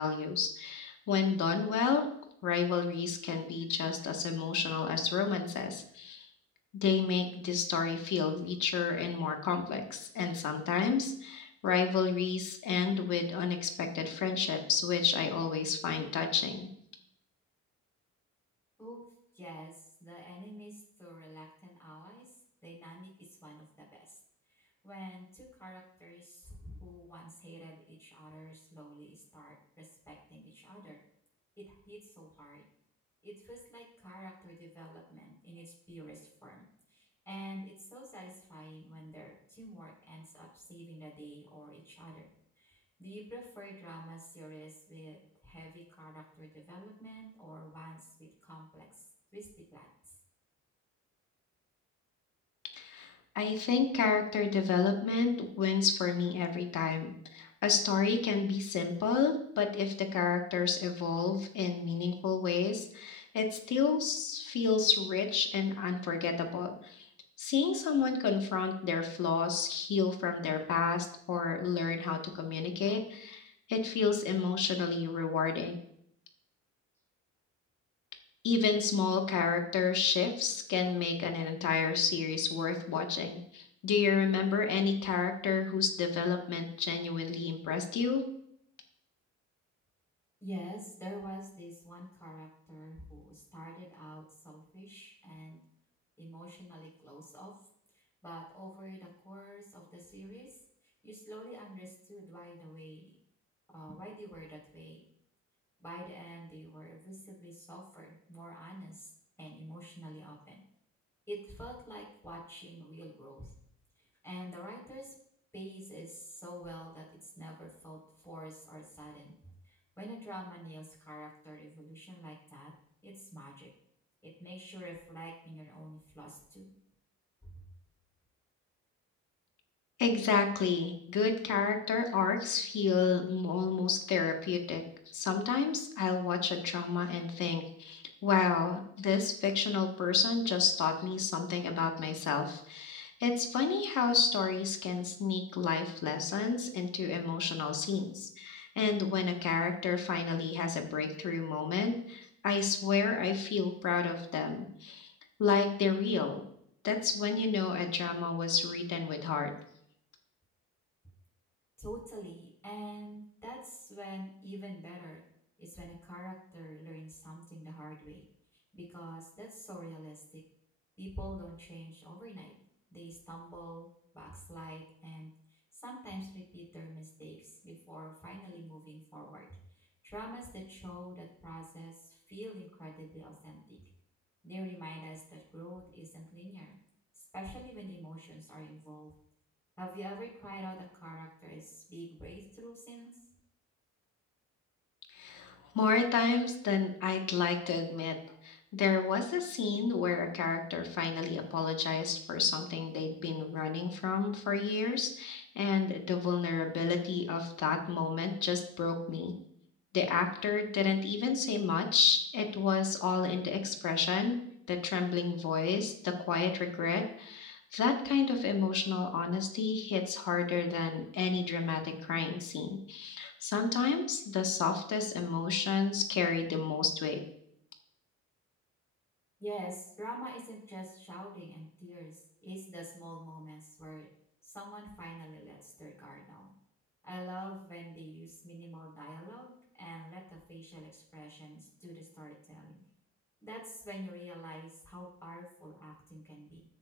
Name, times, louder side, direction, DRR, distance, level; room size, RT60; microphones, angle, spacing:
voice 1, 0.0-2.0 2.4-6.3 6.8-16.7 52.7-57.1 57.3-67.1 67.4-75.8 78.4-88.2 130.0-155.1 155.4-156.4 156.8-159.5 195.1-198.1 198.4-209.3 209.9-214.4 214.7-227.2, left 6 dB, 75° left, 4 dB, 1.6 m, -31 dB
voice 2, 19.3-19.7 20.0-22.3 22.6-24.2 24.5-31.0 31.7-32.6 33.2-42.3 42.6-45.2 45.4-48.9 49.3-49.9 90.4-95.6 96.2-97.5 97.9-100.5 101.0-103.1 103.7-105.0 105.8-109.1 109.4-110.6 111.3-113.5 114.2-115.1 115.5-117.0 117.4-119.4 119.6-122.7 123.0-123.7 124.2-126.7 127.4-127.6 161.8-165.2 165.6-168.2 168.5-170.4 171.0-172.5 172.9-183.8 184.4-186.7 187.3-189.1 189.8-193.1 229.4-234.1 234.4-236.5 237.0-242.8 243.4-246.6, equal, 10° left, -2 dB, 4.4 m, -47 dB
13.5 x 9.5 x 2.5 m, 0.69 s
cardioid pair, 90°, 30 cm